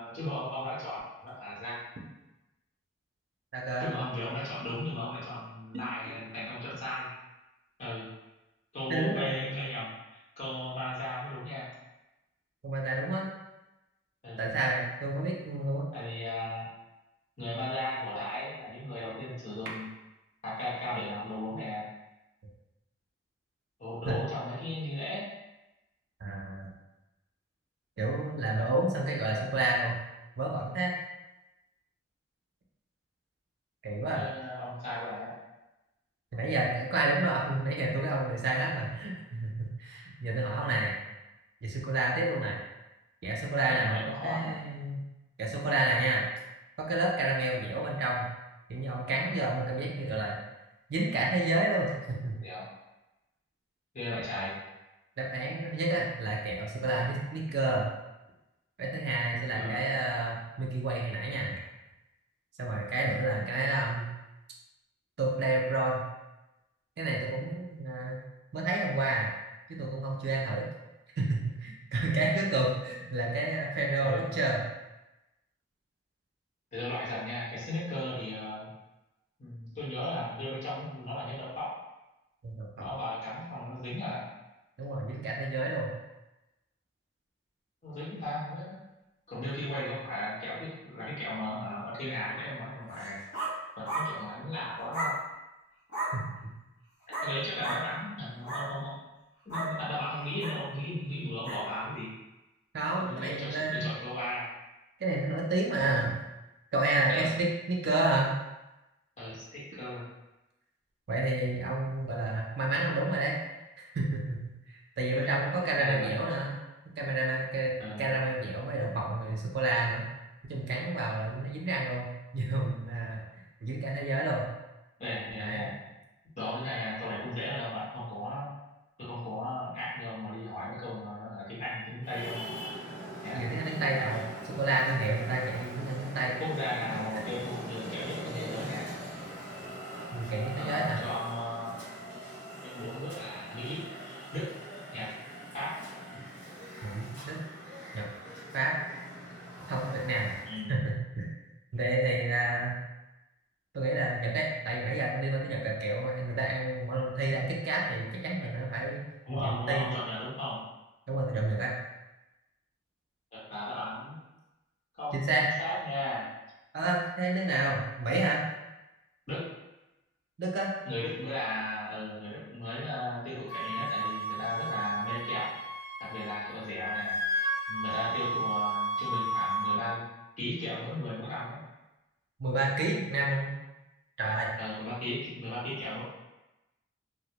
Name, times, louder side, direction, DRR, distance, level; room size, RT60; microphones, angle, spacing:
voice 1, 0.0-1.8 3.8-7.1 7.8-8.1 8.7-11.7 14.2-14.4 15.9-16.7 17.4-19.9 20.4-21.8 23.8-25.3 34.1-35.3 40.6-40.8 43.7-44.6 52.4-52.7 53.9-54.5 59.3-59.8 63.1-63.3 74.0-74.3 76.7-78.7 79.4-81.7 82.8-84.2 87.8-88.8 89.3-93.2 93.8-95.2 97.1-98.9 99.4-102.1 103.0-104.5 107.1-107.3 109.2-110.0 115.8-116.2 117.8-118.1 125.0-125.7 126.4-128.5 129.0-132.5 133.2-133.5 136.4-138.9 140.5-141.8 142.6-143.8 144.3-144.5 144.9-145.1 145.5-145.7 150.5-150.7 159.3-160.6 163.3-164.2 164.9-166.3 169.3-169.5 170.8-175.5 176.0-177.2 177.7-180.0 180.4-181.6 184.6-186.0, left 1 dB, 40° left, -8 dB, 0.9 m, -36 dB
voice 2, 3.5-3.9 8.9-9.5 12.6-13.3 14.4-15.9 24.1-24.2 26.2-26.7 28.0-30.0 30.4-30.9 33.8-34.3 36.3-41.0 41.6-42.6 43.2-45.0 45.4-46.3 46.8-48.2 48.7-50.4 50.9-52.3 55.2-57.9 58.8-61.5 62.6-64.1 65.2-66.0 67.0-68.2 68.5-69.3 69.7-70.7 71.2-74.6 82.4-82.9 84.8-85.9 96.1-96.5 102.7-103.9 105.0-106.2 106.7-108.3 111.1-113.4 113.8-114.5 115.0-116.5 117.0-120.0 120.5-123.2 123.6-124.5 125.4-125.7 133.3-136.4 136.8-137.2 140.1-141.0 146.8-147.4 147.9-148.1 148.5-148.7 149.7-150.4 150.7-151.3 151.7-152.8 153.7-159.0 159.4-159.9 161.1-161.7 165.1-165.4 166.7-168.4 170.4-170.7 182.4-183.5 184.2-184.5, right 2 dB, 60° right, -1 dB, 0.4 m, -30 dB
sound 1, 93.0-93.6 93.9-94.1 94.9-95.2 95.9-96.2 97.1-97.3 97.6-97.8 98.3-98.7 99.5-99.7 100.4-100.6 101.4-101.6, right 2 dB, 80° left, 0.8 m, -33 dB
Traffic noise roadway noise, 132.0-150.7, right 1 dB, 10° left, 0.7 m, -42 dB
Wind instrument woodwind instrument, 173.5-176.4 176.7-179.7, right 1 dB, 60° left, 0.4 m, -32 dB
2.2 x 2.0 x 2.8 m, 0.97 s
head